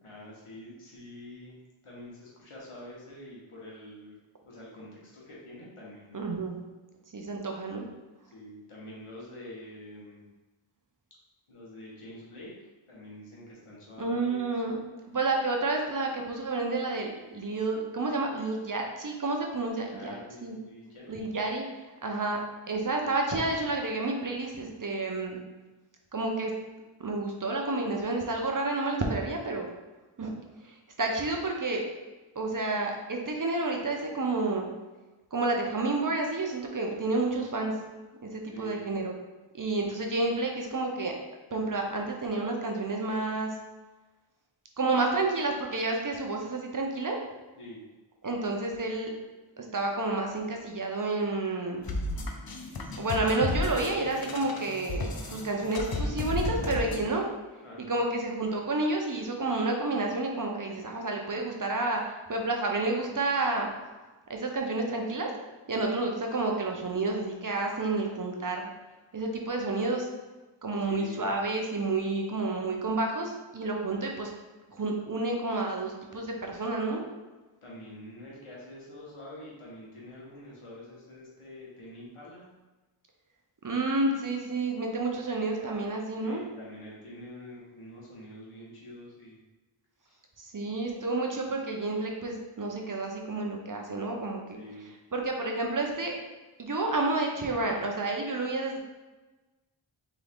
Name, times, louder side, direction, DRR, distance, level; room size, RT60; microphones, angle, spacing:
voice 1, 0.0-1.6 1.8-4.1 4.4-6.2 8.2-10.2 11.5-12.5 12.9-14.5 19.9-21.3 38.5-38.9 47.6-47.8 57.6-58.0 70.8-71.3 77.6-82.4 86.2-89.4 90.0-90.2 94.5-94.9, left 1 dB, 90° left, -5 dB, 1.4 m, -46 dB
voice 2, 6.1-6.6 7.1-7.9 14.0-14.8 15.1-20.1 20.4-20.6 21.1-21.7 22.0-22.4 22.7-25.4 26.1-26.5 27.0-29.7 30.2-30.3 30.6-31.8 32.3-34.7 35.3-37.7 38.2-39.1 39.5-41.1 41.5-43.5 44.8-47.2 48.2-49.1 49.6-51.9 53.0-57.2 57.9-63.7 64.3-65.3 65.7-68.7 69.1-70.1 70.6-74.3 74.7-77.0 83.6-86.4 90.4-94.4 95.1-96.2 96.6-98.8, right 2 dB, 40° right, 1 dB, 0.8 m, -30 dB
sound 1, 51.8-57.0, left 2 dB, 45° left, 0.6 m, -33 dB
3.7 x 3.6 x 3.6 m, 1.2 s
wide cardioid pair, 55°, 50 cm